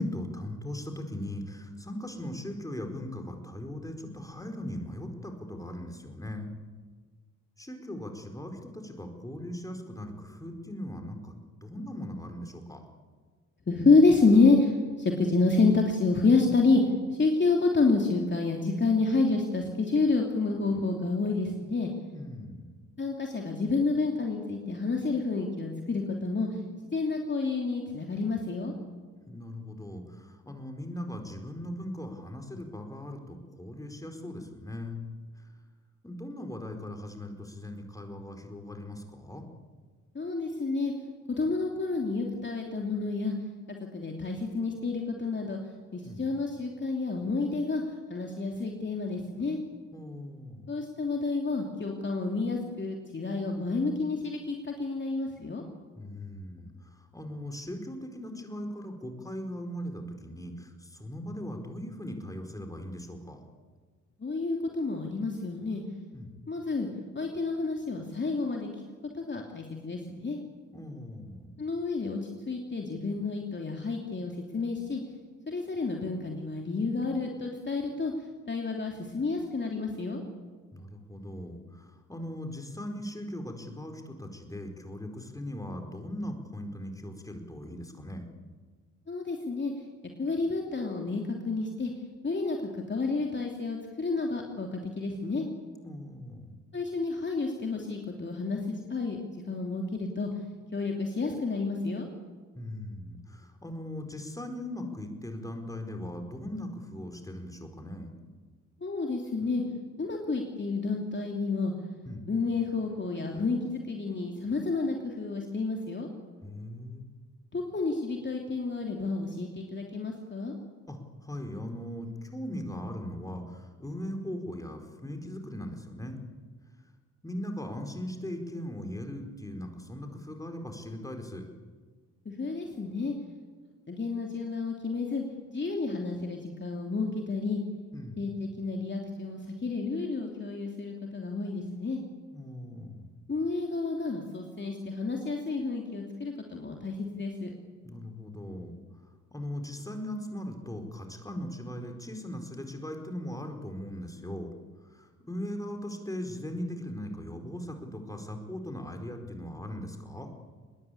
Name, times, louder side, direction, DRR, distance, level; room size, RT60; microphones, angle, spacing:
voice 1, 0.0-6.5 7.6-11.3 11.6-12.8 22.1-22.7 29.2-35.0 35.4-35.5 36.0-39.5 46.0-46.2 49.9-50.7 56.0-63.4 66.1-66.3 70.7-71.5 80.7-88.2 95.8-96.5 102.5-108.1 112.0-112.3 116.4-117.1 120.9-126.2 127.2-131.5 137.9-138.3 142.3-143.1 147.8-148.8 149.3-154.5 154.9-160.3, left 1 dB, 10° left, 4 dB, 4.7 m, -39 dB
voice 2, 13.7-16.9 17.2-21.9 23.0-26.6 26.9-28.7 40.1-40.9 41.3-43.3 43.7-45.6 45.9-47.8 48.1-49.6 50.7-55.6 64.2-65.8 66.5-66.9 67.1-68.7 69.1-70.4 71.6-75.0 75.5-78.1 78.5-80.2 89.1-89.7 90.2-91.9 92.2-95.5 96.7-100.3 100.7-102.1 108.8-109.6 110.0-111.7 112.3-116.1 117.5-120.5 132.2-133.1 133.9-135.2 135.5-137.6 138.2-138.3 138.6-142.0 143.3-147.5, left 3 dB, 25° left, 1 dB, 3.1 m, -29 dB
25.0 x 20.5 x 8.7 m, 1.5 s
figure-of-eight pair, 45°, 42 cm